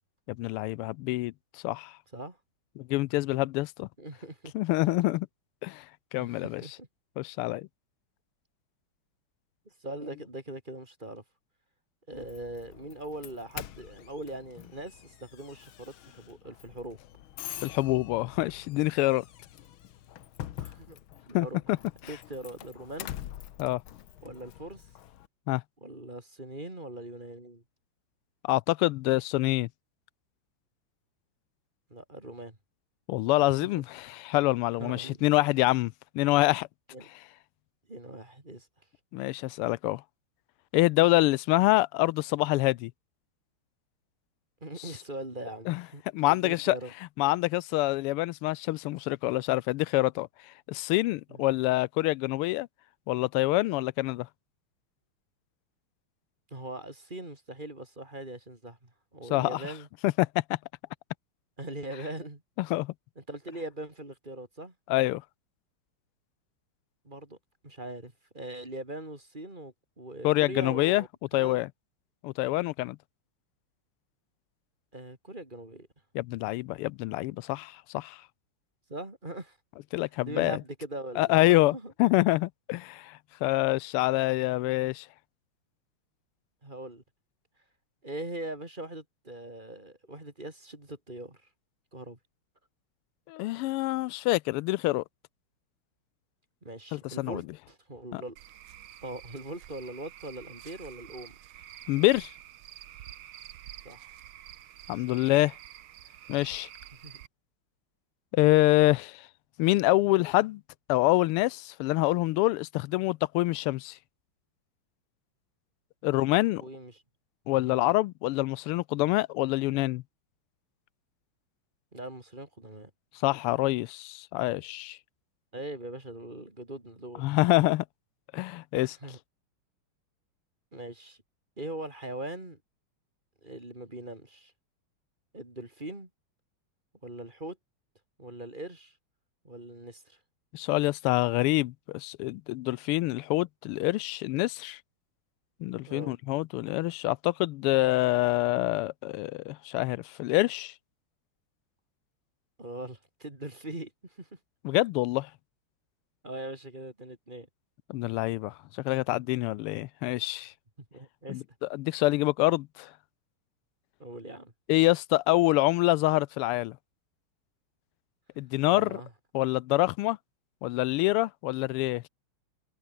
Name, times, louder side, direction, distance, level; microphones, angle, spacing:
voice 1, 0.3-1.9 2.8-3.9 4.5-5.3 5.6-5.8 6.1-6.6 7.2-7.7 17.6-19.2 21.3-21.5 23.6-23.8 25.5-25.6 28.4-29.7 33.1-36.7 39.1-40.0 40.7-42.9 45.7-45.8 46.1-46.8 47.2-50.3 50.7-52.7 53.1-54.3 59.3-59.6 60.0-60.6 62.6-62.9 64.9-65.2 70.2-71.0 71.3-71.7 72.2-73.0 76.1-78.2 79.9-80.6 81.2-85.1 93.3-95.0 96.9-97.4 98.1-98.2 101.9-102.3 104.9-105.5 106.3-106.7 108.3-109.3 109.6-110.6 110.9-114.0 116.0-116.6 117.5-120.0 123.2-125.0 127.2-127.8 128.3-128.9 140.5-144.8 145.6-150.7 154.6-155.3 157.9-160.5 161.3-162.9 164.7-166.8 168.4-169.0 169.3-170.2 170.6-172.0, left 19 dB, 90° left, 1.5 m, -26 dB
voice 2, 4.0-4.5 6.2-6.9 9.8-11.2 12.1-17.0 20.6-21.0 21.3-21.6 22.1-23.1 24.2-24.9 25.8-27.6 31.9-32.6 34.8-35.2 36.9-37.1 37.9-38.7 44.6-46.9 51.3-51.4 56.5-59.9 61.6-62.4 63.2-64.7 67.0-67.4 67.6-71.6 74.9-75.9 78.9-79.6 80.0-81.9 86.6-87.0 88.0-91.4 91.9-92.2 96.6-98.4 99.0-101.4 103.8-104.1 106.9-107.2 116.6-117.0 117.6-117.9 121.9-122.9 125.5-127.2 128.7-129.2 130.7-131.2 131.6-132.6 133.4-134.5 135.3-136.1 137.0-137.6 138.2-139.0 139.4-140.2 145.9-146.2 152.6-154.4 156.2-157.5 160.9-161.4 164.0-164.5 168.6-169.1, right 1 dB, 20° right, 4.0 m, -41 dB
Doorbell, 12.1-25.3, left 12 dB, 70° left, 1.8 m, -45 dB
Cricket / Frog, 98.4-107.3, right 12 dB, 70° right, 1.7 m, -48 dB
omnidirectional pair, 2.4 m